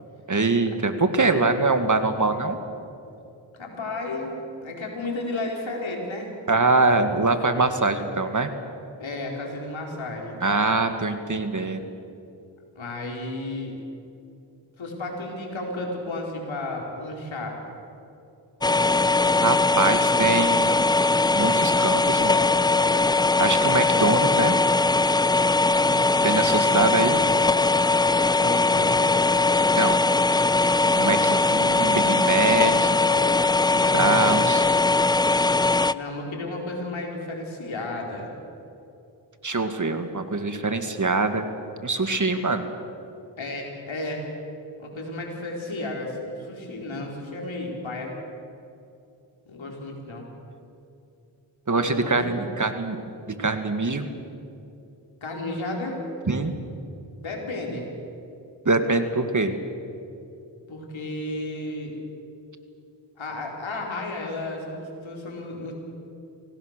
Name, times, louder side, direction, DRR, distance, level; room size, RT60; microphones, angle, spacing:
voice 1, 0.3-2.6 6.5-8.5 10.4-11.9 19.4-20.9 21.3-22.4 23.4-24.6 26.2-27.2 29.6-30.0 30.9-33.0 33.9-34.7 39.4-41.5 41.8-42.7 51.7-53.0 53.3-54.1 56.3-56.5 58.7-59.5, right 3 dB, 40° right, 8 dB, 2.0 m, -23 dB
voice 2, 3.6-6.3 9.0-10.7 12.7-13.8 14.8-17.6 25.7-26.1 28.4-29.0 33.8-34.6 35.9-38.3 43.4-44.2 44.8-48.1 49.5-50.3 51.7-52.3 55.2-56.0 57.2-57.9 60.7-62.0 63.2-65.7, left 2 dB, 75° left, 0 dB, 4.8 m, -33 dB
sound 1, 18.6-35.9, left 3 dB, 10° left, 0.4 m, -20 dB
26.5 x 18.0 x 6.7 m, 2.7 s
cardioid pair, 50°, 47 cm